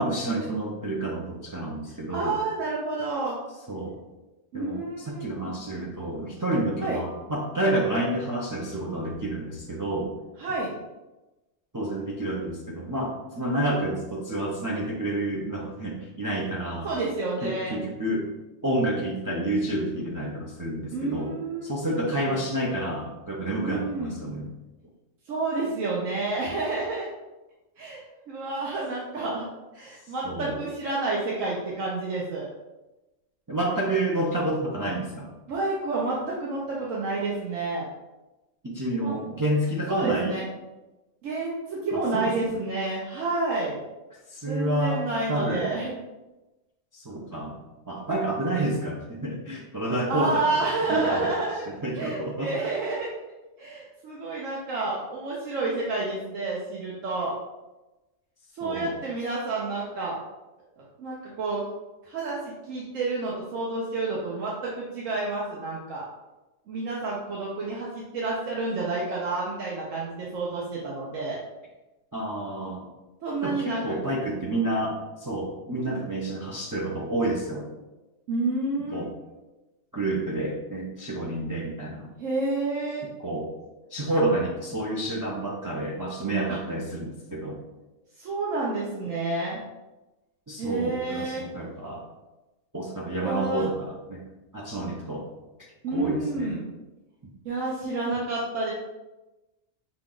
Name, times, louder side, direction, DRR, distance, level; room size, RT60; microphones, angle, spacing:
voice 1, 0.0-2.3 3.7-3.9 4.5-10.1 11.7-16.9 17.4-18.3 18.6-21.3 21.6-24.5 30.2-30.6 33.5-35.3 38.6-40.4 41.9-42.6 44.3-45.0 45.3-45.7 46.9-47.6 47.9-50.5 50.9-51.3 51.7-52.5 58.6-58.9 72.1-72.8 73.4-77.7 78.9-79.1 79.9-82.1 83.2-83.5 83.9-87.6 90.5-92.0 92.7-94.2 94.5-95.3 95.9-96.5, right 1 dB, 30° right, -2 dB, 0.3 m, -29 dB
voice 2, 2.1-3.4 4.5-5.5 6.8-7.0 10.4-10.7 16.8-17.8 20.9-21.6 22.3-22.4 23.6-24.2 25.3-27.1 27.8-28.0 28.3-29.5 29.7-32.5 35.5-37.9 39.0-39.2 39.9-40.4 41.2-43.8 44.5-45.9 50.1-51.6 52.0-53.1 53.6-57.3 58.6-60.2 60.8-61.6 62.1-66.1 66.7-71.4 73.2-74.0 75.7-76.0 78.3-79.0 82.2-83.1 86.5-86.6 88.2-89.6 90.6-91.4 93.2-93.7 95.8-96.7 97.4-98.7, right 3 dB, 80° right, -5 dB, 1.1 m, -29 dB
5.8 x 2.3 x 3.7 m, 1.1 s
omnidirectional pair, 1.3 m